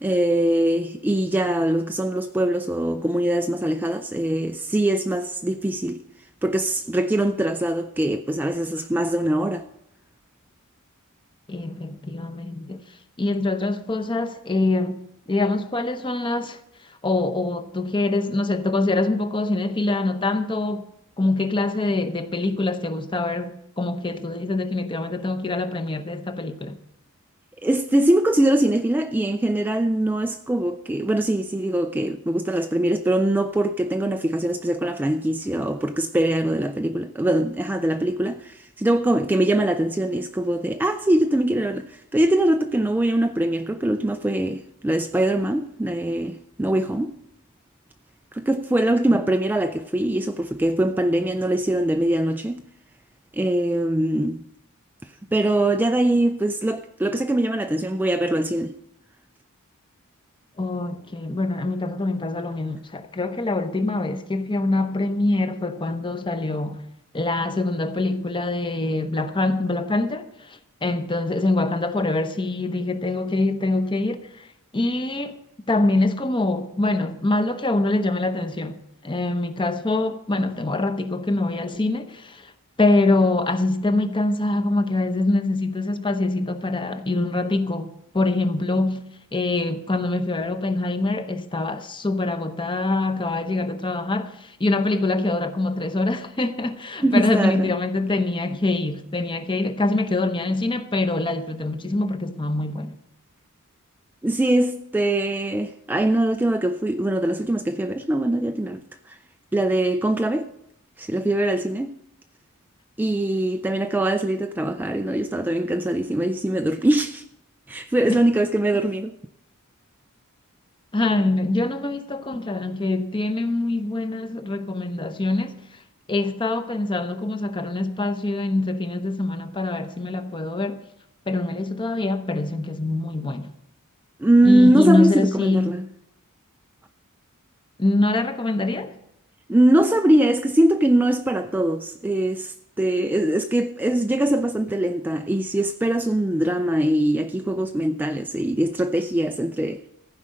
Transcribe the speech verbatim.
eh, y ya los que son los pueblos o comunidades más alejadas, eh, sí es más difícil, porque es- requiere un traslado que pues a veces es más de una hora. Efectivamente. Y entre otras cosas, eh, digamos, ¿cuáles son las, o, o tú que eres, no sé, te consideras un poco cinéfila, no tanto, como qué clase de, de películas te gusta ver, como que tú dices definitivamente tengo que ir a la premier de esta película? Este, sí me considero cinéfila y en general no es como que, bueno, sí, sí digo que me gustan las premieres, pero no porque tenga una fijación especial con la franquicia o porque espere algo de la película, bueno, ajá, de la película, sino como que me llama la atención y es como de, ah, sí, yo también quiero verla. Pero ya tiene rato que no voy a una premiere, creo que la última fue la de Spider-Man, la de No Way Home. Creo que fue la última premiere a la que fui y eso porque fue en pandemia, no la hicieron de medianoche. Em, pero ya de ahí, pues lo, lo que sea que me llama la atención, voy a verlo al cine. Ok, bueno, en mi caso también pasa lo mismo. O sea, creo que la última vez que fui a una premiere fue cuando salió la segunda película de Black, Pan- Black Panther. Entonces, en Wakanda Forever sí dije, tengo que ir, tengo que ir. Y también es como, bueno, más lo que a uno le llame la atención. En mi caso, bueno, tengo ratico que no voy al cine, pero así esté muy cansada, como que a veces necesito ese espaciecito para ir un ratico. Por ejemplo, eh, cuando me fui a ver Oppenheimer, estaba súper agotada, acababa de llegar de trabajar y una película que va a durar como tres horas, pero Exacto. definitivamente tenía que ir, tenía que ir. Casi me quedé dormida en el cine, pero la disfruté muchísimo porque estaba muy buena. Sí, este. Ay, no, la última que fui. Bueno, de las últimas que fui a ver. No, bueno, ya tiene rato. La de Cónclave. Sí, la fui a ver al cine. Y también acababa de salir de trabajar. Y no, yo estaba también cansadísima y sí me dormí. Fue- Es la única vez que me he dormido. Ay, no, yo no me he visto contra, aunque tiene muy buenas recomendaciones. He estado pensando cómo sacar un espacio entre fines de semana para ver si me la puedo ver, pero no me la he visto todavía, pero dicen que es muy buena. Mm, no Y, y no sabría si sé si, recomendarla. ¿no la recomendarías? No sabría, es que siento que no es para todos. Este, es, es que es- llega a ser bastante lenta. Y si esperas un drama y aquí juegos mentales y estrategias entre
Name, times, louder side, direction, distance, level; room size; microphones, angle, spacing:
voice 1, 0.0-6.0 6.4-9.7 27.6-47.2 48.3-52.6 53.3-54.4 55.0-58.8 97.0-97.7 104.2-109.2 109.5-110.5 111.0-112.0 113.0-117.2 117.7-119.2 134.2-135.8 139.5-149.8, right 1 dB, 10° right, 0.3 m, -22 dB
voice 2, 11.5-12.8 13.2-15.0 15.3-16.6 17.0-20.9 21.2-26.8 60.6-66.8 67.1-74.5 74.7-75.4 75.7-82.5 82.8-89.0 89.3-102.9 118.1-118.2 120.9-125.8 126.1-130.8 131.3-133.5 134.4-135.8 137.8-138.9, left 2 dB, 20° left, 0.7 m, -24 dB
14.5 x 5.3 x 7.6 m
head